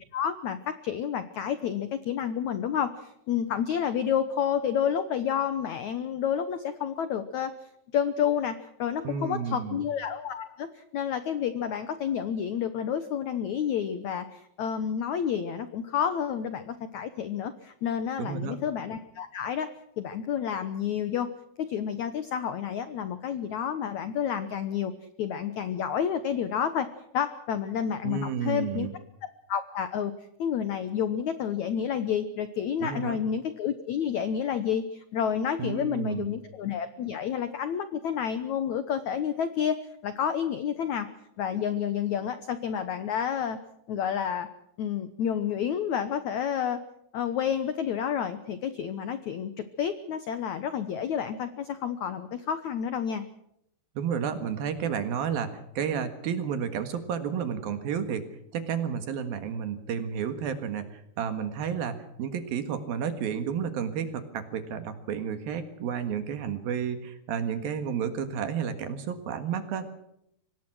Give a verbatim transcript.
đó mà phát triển và cải thiện được cái kỹ năng của mình, đúng hông? Ừm, thậm chí là video call thì đôi lúc là do mạng đôi lúc nó sẽ không có được, ơ, trơn tru nè, rồi nó cũng không có thật như Ừm. là ở ngoài nữa, nên là cái việc mà bạn có thể nhận diện được là đối phương đang nghĩ gì và, ờm, nói gì, à, nó cũng khó hơn để bạn có thể cải thiện nữa. Nên á Đúng là rồi những cái đó. thứ bạn đang sợ hãi đó thì bạn cứ làm nhiều vô, cái chuyện mà giao tiếp xã hội này á là một cái gì đó mà bạn cứ làm càng nhiều thì bạn càng giỏi về cái điều đó thôi. Đó, và mình lên mạng mình học thêm những cách Ừm. mình học là, ừ, cái người này dùng những cái từ vậy nghĩa là gì, rồi kỹ Đúng năng rồi rồi đó. những cái cử chỉ như vậy nghĩa là gì, rồi nói chuyện với mình mà dùng những Ừm. cái từ nịnh như vậy hay là cái ánh mắt như thế này, ngôn ngữ cơ thể như thế kia là có ý nghĩa như thế nào. Và dần dần, dần dần á, sau khi mà bạn đã, ơ, gọi là, ừm, nhuần nhuyễn và có thể, ơ, ờ, quen với cái điều đó rồi thì cái chuyện mà nói chuyện trực tiếp nó sẽ là rất là dễ với bạn thôi, nó sẽ không còn là một cái khó khăn nữa đâu nha. Đúng rồi đó, mình thấy cái bạn nói là cái, a, trí thông minh về cảm xúc á, đúng là mình còn thiếu thiệt. Chắc chắn là mình sẽ lên mạng mình tìm hiểu thêm rồi nè. Ờ, mình thấy là những cái kỹ thuật mà nói chuyện đúng là cần thiết thật, đặc biệt là đọc vị người khác qua những cái hành vi, ờ, những cái ngôn ngữ cơ thể hay là cảm xúc và ánh mắt á.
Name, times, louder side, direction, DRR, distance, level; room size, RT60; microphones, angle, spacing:
voice 1, 0.1-7.5 7.9-19.7 20.0-21.3 21.6-24.9 25.2-26.9 27.1-28.9 29.5-30.1 30.4-39.8 40.0-41.1 41.4-43.6 43.9-44.5 44.8-46.8 47.1-53.2, left 8 dB, 85° left, 11 dB, 1.6 m, -30 dB
voice 2, 9.0-9.8 18.2-18.6 28.0-28.9 32.8-33.2 35.6-36.3 53.9-58.3 58.5-69.9, right 7 dB, 65° right, 9 dB, 3.3 m, -31 dB
25.0 x 19.0 x 6.2 m, 0.77 s
omnidirectional pair, 5.0 m